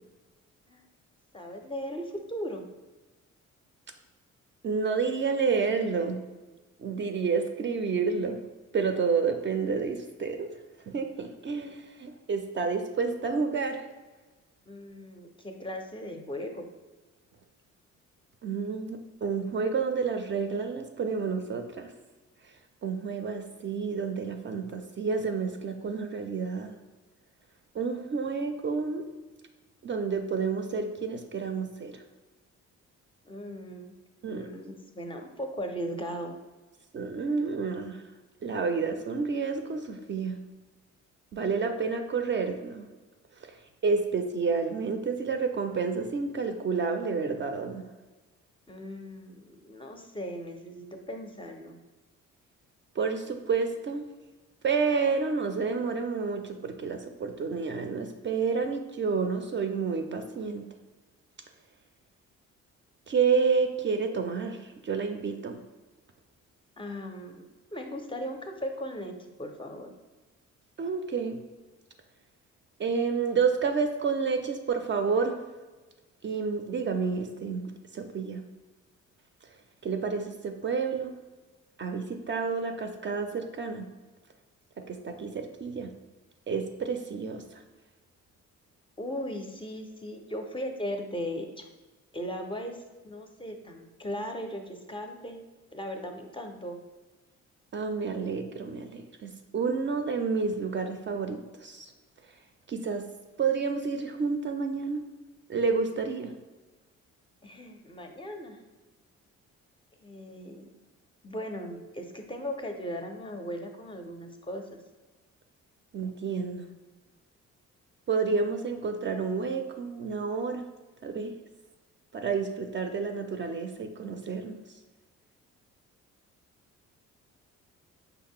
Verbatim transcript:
¿Sabes leer el futuro? No diría leerlo, diría escribirlo, pero todo depende de usted. ¿Está dispuesta a jugar? Mm, ¿qué clase de juego? Mm, un juego donde las reglas las ponemos nosotras. Un juego así donde la fantasía se mezcla con la realidad. Un juego donde podemos ser quienes queramos ser. Mm, Mm, suena un poco arriesgado. mm, La vida es un riesgo, Sofía. Vale la pena correrlo. Especialmente si la recompensa es incalculable, ¿verdad? Mm, no sé, necesito pensarlo. Por supuesto, pero no se demore mucho porque las oportunidades no esperan y yo no soy muy paciente. ¿Qué quiere tomar? Yo la invito. Ah, me gustaría un café con leche, por favor. Ok. Em, dos cafés con leches, por favor. Y dígame, este, Sofía, ¿qué le parece este pueblo? ¿Ha visitado la cascada cercana? La que está aquí cerquilla. Es preciosa. Uy, sí, sí, yo fui ayer, de hecho. El agua es, no sé, tan clara y refrescante. La verdad me encantó. Ah, me alegro, me alegro. Es uno de mis lugares favoritos. Quizás podríamos ir juntas mañana. ¿Le gustaría? Mañana. Eh, bueno, es que tengo que ayudar a mi abuela con algunas cosas. Entiendo. Podríamos encontrar un hueco, una hora, tal vez, para disfrutar de la naturaleza y conocernos.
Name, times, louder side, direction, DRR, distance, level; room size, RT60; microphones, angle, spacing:
voice 1, 1.3-2.6 14.7-16.6 33.2-33.9 34.3-36.4 48.7-51.8 66.8-69.9 89.0-91.7 92.1-92.8 93.0-95.4 95.7-96.8 107.4-108.6 110.0-110.7 111.2-114.8, equal, 15° left, 4 dB, 0.5 m, -38 dB
voice 2, 4.6-6.2 6.8-8.4 8.7-10.5 10.9-13.9 18.4-21.9 22.8-26.8 27.7-29.1 29.8-32.0 34.2-34.5 36.9-38.0 38.4-40.4 41.3-42.9 43.4-43.6 43.8-47.9 53.0-54.0 54.6-60.7 63.1-65.6 70.8-71.4 72.8-75.4 76.2-78.4 79.8-81.1 81.8-83.9 84.8-85.9 86.5-87.6 97.7-101.9 102.7-103.1 103.4-105.0 105.5-106.3 115.9-116.7 118.1-120.6 121.0-121.3 122.1-124.6, right 5 dB, 40° right, 6 dB, 0.4 m, -30 dB
5.6 x 2.1 x 3.6 m, 1.2 s
cardioid pair, 90°, 30 cm